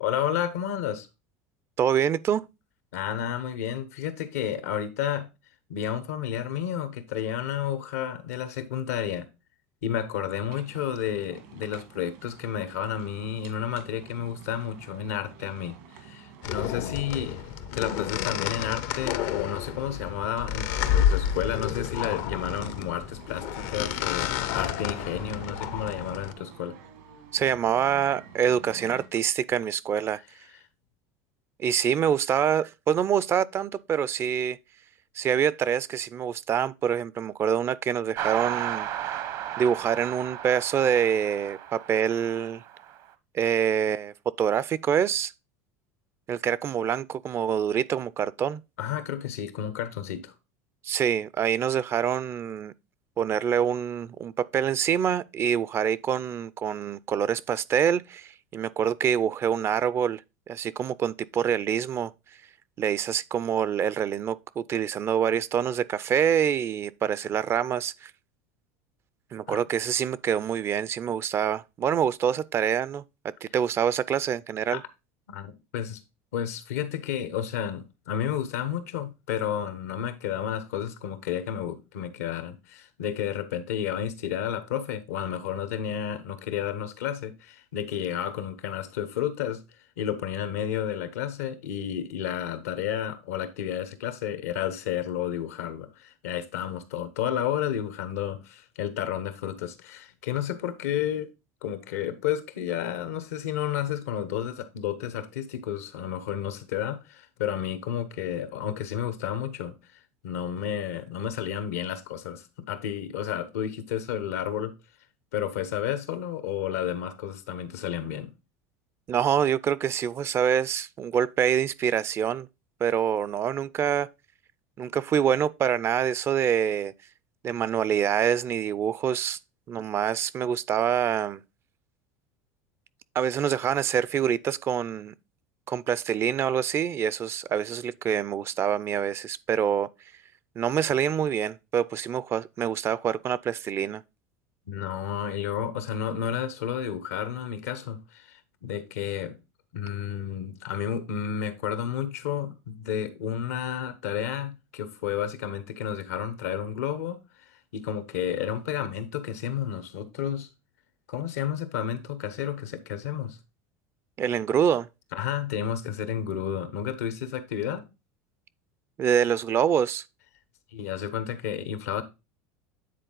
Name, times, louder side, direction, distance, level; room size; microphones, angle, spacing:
voice 1, 0.0-1.1 2.9-5.3 5.7-9.3 9.8-17.4 17.7-26.8 48.8-50.3 69.5-69.6 74.7-74.8 75.3-76.0 76.3-89.6 90.0-101.3 101.6-109.8 110.2-114.7 115.3-118.3 144.7-149.4 149.7-157.2 157.7-160.5 161.1-163.4 165.1-167.9 170.7-172.0, left 9 dB, 90° left, 1.0 m, -31 dB
voice 2, 1.8-2.5 27.3-30.2 31.6-34.6 35.1-39.2 39.6-42.6 43.3-45.3 46.3-48.6 50.8-52.7 53.2-60.2 60.5-62.1 62.8-68.1 69.3-74.8 119.1-122.5 122.8-124.1 124.8-126.9 127.4-129.4 129.7-131.4 133.1-135.1 135.7-139.9 140.6-144.0 164.2-164.9 169.0-170.0, right 8 dB, 35° right, 0.4 m, -26 dB
sound 1, 10.4-29.1, right 8 dB, 80° right, 2.0 m, -48 dB
sound 2, 16.4-26.3, left 10 dB, 70° left, 0.6 m, -30 dB
sound 3, 38.2-43.0, right 11 dB, 60° right, 0.9 m, -34 dB
9.3 x 4.0 x 3.8 m
supercardioid pair, 105°, 8 cm